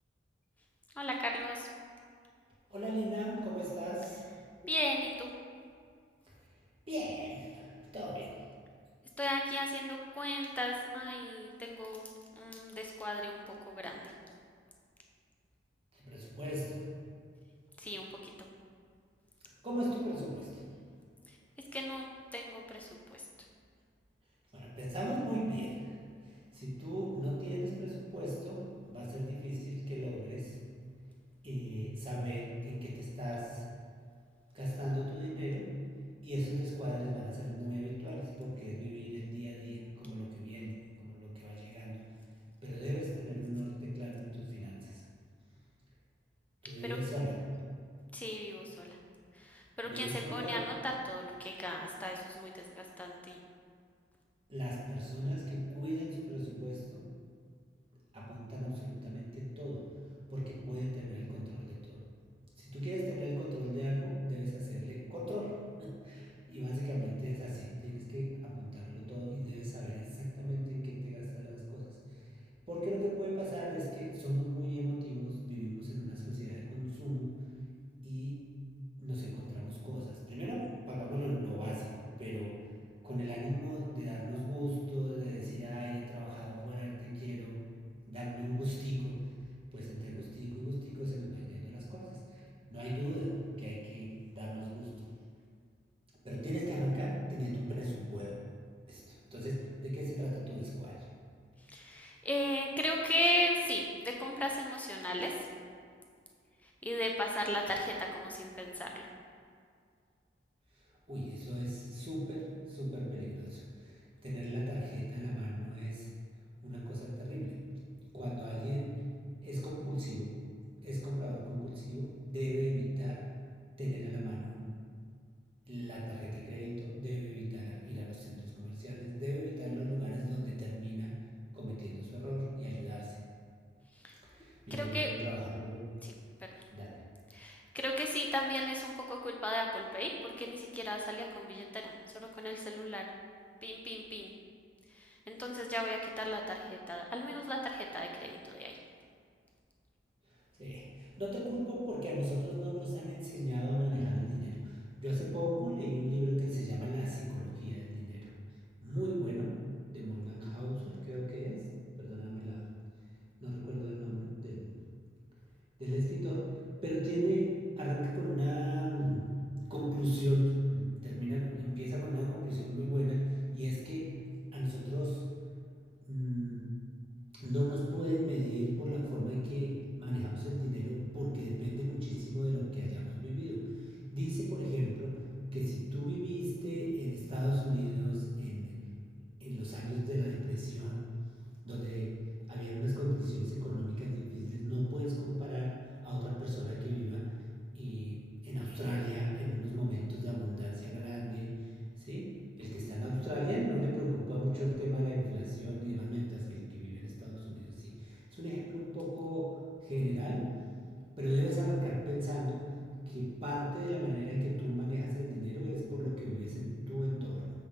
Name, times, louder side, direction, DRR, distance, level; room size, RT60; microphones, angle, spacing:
voice 1, 1.0-1.7 4.6-5.3 9.2-12.0 12.4-14.1 17.8-18.5 21.3-21.4 21.7-22.1 22.3-23.2 46.8-47.0 48.1-49.0 49.4-53.4 101.7-105.5 106.8-109.1 134.0-134.2 134.7-135.1 136.0-136.2 137.3-143.0 143.6-144.3 144.9-148.8, left 1 dB, 10° left, 0 dB, 0.8 m, -36 dB
voice 2, 2.7-4.2 6.9-8.3 15.9-16.8 19.6-20.6 24.5-30.6 31.4-33.6 34.5-35.7 36.2-42.0 42.6-45.0 46.6-47.4 49.8-50.6 54.5-57.0 58.1-59.9 60.3-62.0 62.6-72.0 72.7-77.5 78.0-78.5 79.0-82.7 83.0-87.6 88.1-89.3 89.7-92.4 92.7-95.1 96.2-98.4 98.9-101.1 111.1-116.1 116.6-117.6 118.1-119.1 119.4-120.4 120.8-123.3 123.8-124.7 125.7-131.2 131.5-133.2 134.2-135.8 136.7-137.0 150.6-158.3 158.8-159.6 159.9-161.6 162.0-162.6 163.4-164.7 165.8-169.3 169.7-174.2 174.5-175.3 176.1-176.6 177.4-188.8 189.4-191.0 191.6-197.3 197.7-210.6 211.2-212.8 213.1-217.5, equal, 30° right, -5 dB, 1.6 m, -37 dB
7.3 x 6.2 x 3.8 m, 2.1 s
head